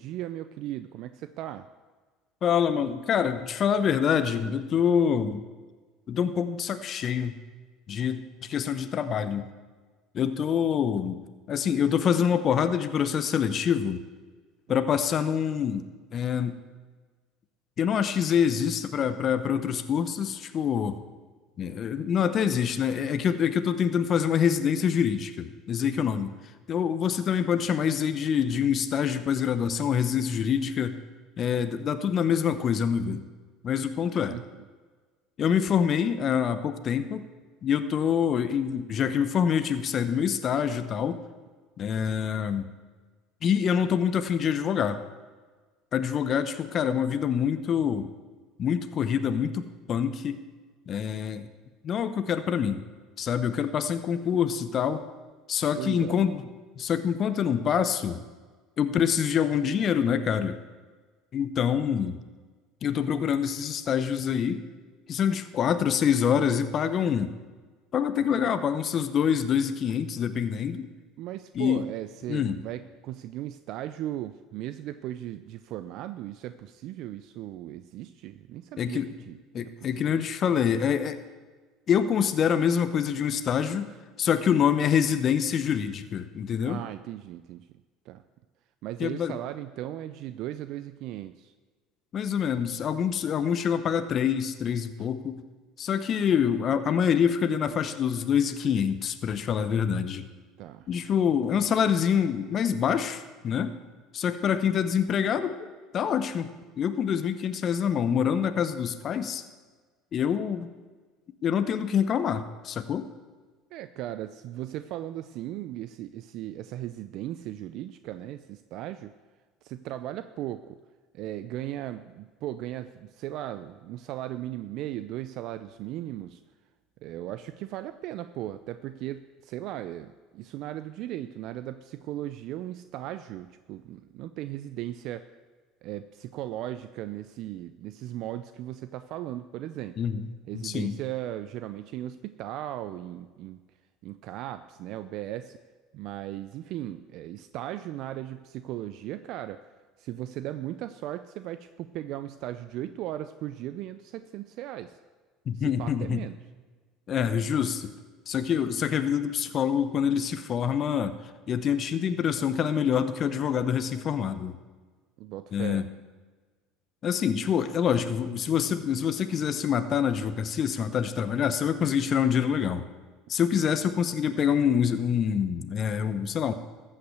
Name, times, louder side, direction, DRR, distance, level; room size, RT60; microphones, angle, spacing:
voice 1, 0.0-1.7 14.7-14.8 34.3-34.6 55.8-56.3 71.2-80.2 86.6-87.7 88.1-88.2 88.8-91.5 95.0-95.1 100.6-100.9 113.7-119.1 119.6-120.8 121.1-126.4 127.0-135.3 135.8-140.0 140.5-143.6 144.0-145.6 145.9-149.6 150.0-155.0 155.5-156.4 165.2-165.9, right 13 dB, 65° right, 12 dB, 0.5 m, -37 dB
voice 2, 2.4-5.4 6.1-7.4 7.9-9.5 10.1-14.0 14.7-16.6 17.8-21.0 21.6-26.3 26.7-31.0 31.4-33.2 33.6-34.3 35.4-37.3 37.6-41.2 41.8-42.7 43.4-45.0 45.9-48.1 48.6-50.4 50.9-51.5 51.8-52.8 53.2-55.0 55.5-56.4 56.8-58.2 58.8-60.6 61.3-62.2 62.8-64.6 65.1-67.3 67.9-70.9 71.5-71.8 72.3-72.6 78.8-79.1 79.5-81.2 81.9-83.9 84.2-86.8 89.0-89.4 92.1-95.4 95.8-100.2 100.9-103.8 104.1-105.6 105.9-106.5 106.8-109.4 110.1-110.7 111.4-113.1 140.0-140.3 140.5-141.0 155.5-156.2 157.1-157.9 158.3-161.1 161.5-164.5 165.5-165.8 167.0-172.8 173.3-176.5, left 8 dB, 45° left, 10 dB, 0.9 m, -26 dB
14.0 x 5.8 x 8.0 m, 1.4 s
hypercardioid pair, 85°, 0 cm